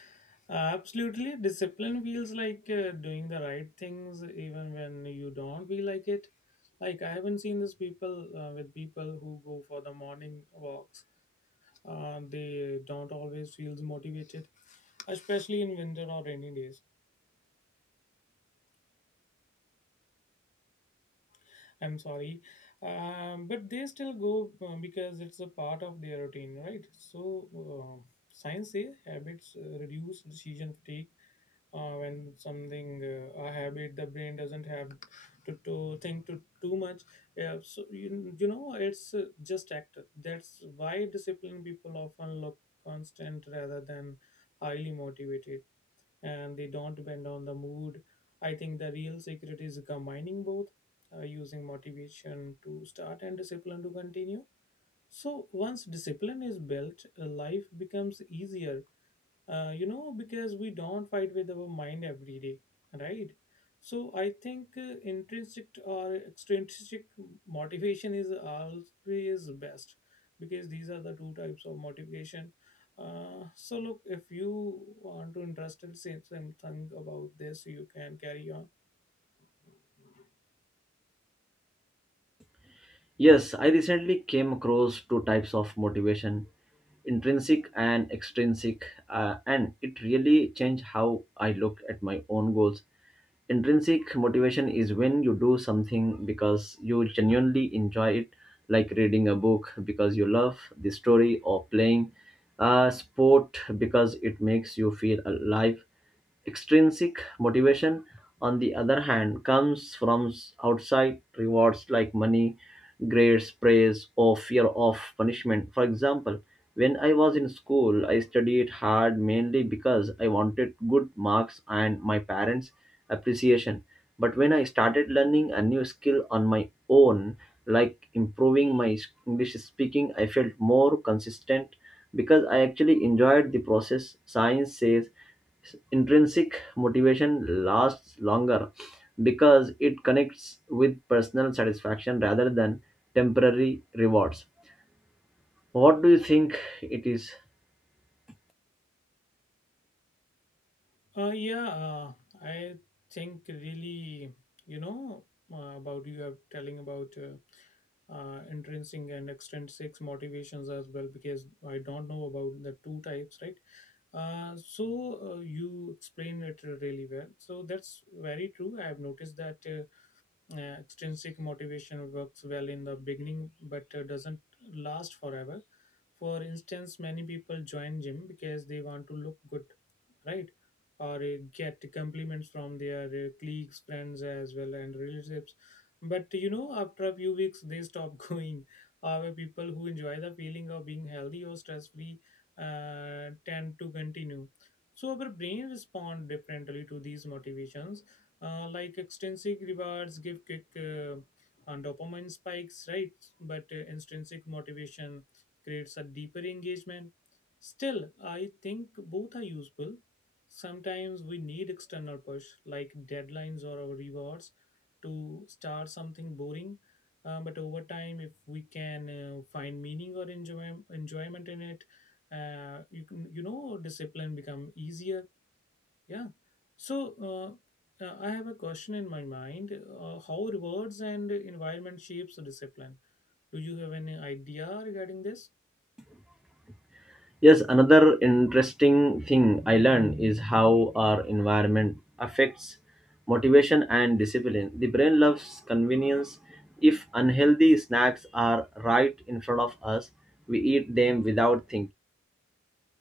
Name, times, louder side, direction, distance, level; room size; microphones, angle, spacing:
voice 1, 0.0-6.3 6.8-11.0 11.8-16.8 21.5-28.1 28.3-31.3 31.7-42.5 42.8-45.6 46.2-48.0 48.4-50.7 51.1-54.4 55.1-58.8 59.5-62.6 62.9-63.3 63.8-69.9 70.1-78.7 80.0-80.2 151.1-152.8 153.1-154.3 154.7-155.2 155.5-157.7 158.1-170.1 170.5-175.6 176.2-179.7 180.2-180.5 181.0-194.5 195.0-201.2 201.7-205.2 205.6-207.1 207.6-210.0 210.5-214.5 215.0-216.8 217.2-225.3 226.1-226.3 226.8-227.6 228.0-233.0 233.5-235.5, left 3 dB, 40° left, 1.0 m, -38 dB
voice 2, 83.2-86.5 87.0-92.8 93.5-98.3 98.7-102.1 102.6-105.8 106.5-108.0 108.4-116.4 116.8-122.7 123.1-123.8 124.2-127.3 127.7-135.1 135.6-142.8 143.2-144.4 145.7-147.4 237.4-242.8 243.3-250.1 250.5-251.9, right 1 dB, 5° right, 0.3 m, -24 dB
4.8 x 2.2 x 2.6 m
head